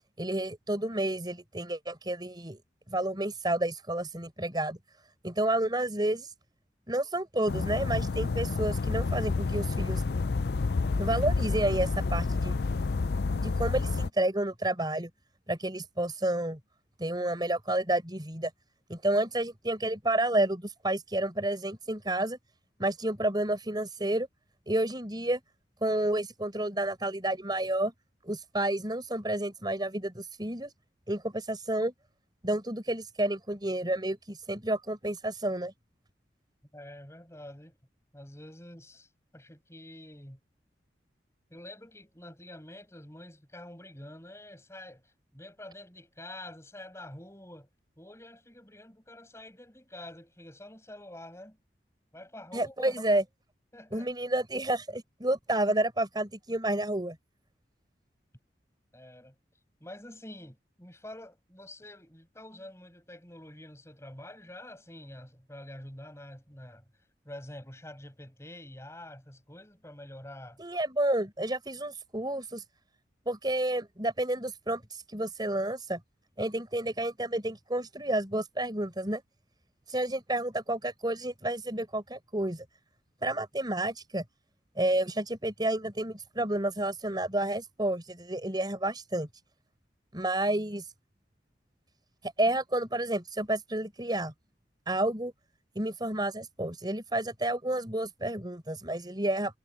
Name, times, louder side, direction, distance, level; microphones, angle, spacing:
voice 1, 0.2-2.6 2.9-4.8 5.2-6.3 6.9-10.0 11.0-12.6 13.3-15.1 15.5-16.6 17.0-18.5 18.9-22.4 22.8-24.3 24.7-25.4 25.8-27.9 28.2-30.7 31.1-31.9 32.4-35.7 52.5-53.2 53.9-57.2 70.6-72.6 73.2-74.8 75.1-76.0 76.4-79.2 79.9-82.6 83.2-84.2 84.8-89.3 90.1-90.8 92.4-94.3 94.9-95.3 95.7-99.6, right 1 dB, 25° right, 4.9 m, -30 dB
sound 1, 7.5-14.1, left 4 dB, 60° left, 0.5 m, -29 dB
voice 2, 36.7-37.8 38.1-40.4 41.5-47.7 48.0-51.6 52.1-53.2 53.7-54.1 58.9-59.4 59.8-66.8 67.2-70.6, left 1 dB, 15° left, 7.8 m, -47 dB
head